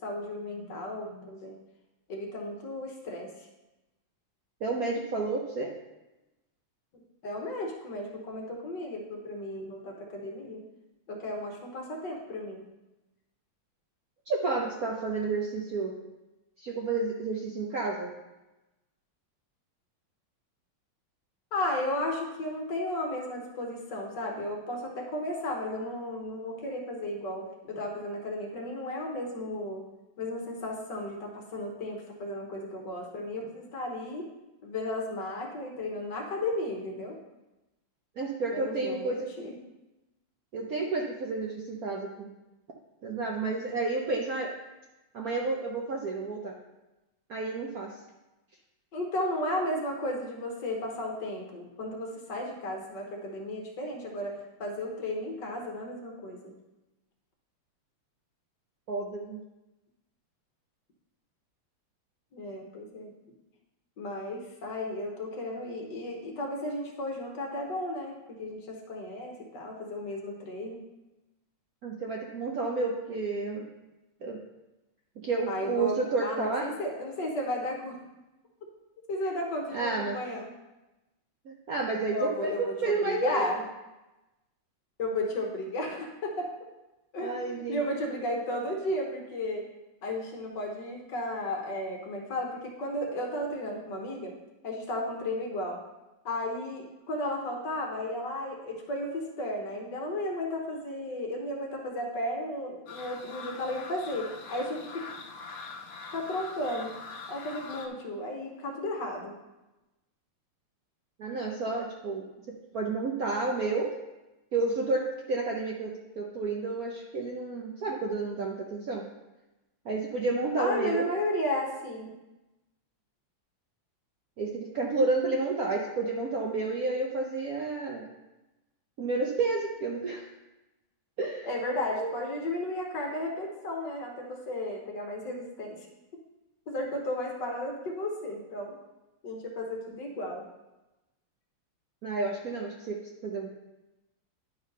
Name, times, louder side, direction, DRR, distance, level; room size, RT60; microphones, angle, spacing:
voice 1, 0.0-1.5 2.1-3.3 6.9-10.6 11.1-12.6 21.5-29.9 30.2-34.3 34.6-37.2 38.5-39.6 48.9-56.5 62.3-63.1 64.0-70.8 75.5-76.0 76.2-78.0 79.1-80.5 82.1-82.7 83.0-83.6 85.0-86.5 87.1-89.7 90.0-94.3 94.6-95.8 96.3-105.0 106.1-106.9 107.3-109.3 120.6-122.1 131.4-135.9 136.7-138.8 139.2-140.5, left 1 dB, 60° left, 0 dB, 1.7 m, -34 dB
voice 2, 4.6-5.7 14.3-16.0 16.6-18.1 38.2-39.3 40.5-42.3 43.0-44.5 45.1-46.6 47.3-47.9 58.9-59.4 71.8-73.7 74.2-74.4 75.2-76.7 79.7-80.2 81.4-83.5 87.2-87.8 111.2-112.3 112.7-113.9 114.5-119.0 119.8-121.1 124.4-128.1 129.0-130.2 131.2-131.5 132.0-132.3 142.0-143.0 143.2-143.5, right 3 dB, 60° right, -1 dB, 0.9 m, -30 dB
sound 1, 102.9-107.9, left 4 dB, 85° left, 1.9 m, -43 dB
10.0 x 4.3 x 5.4 m, 1.0 s
omnidirectional pair, 2.4 m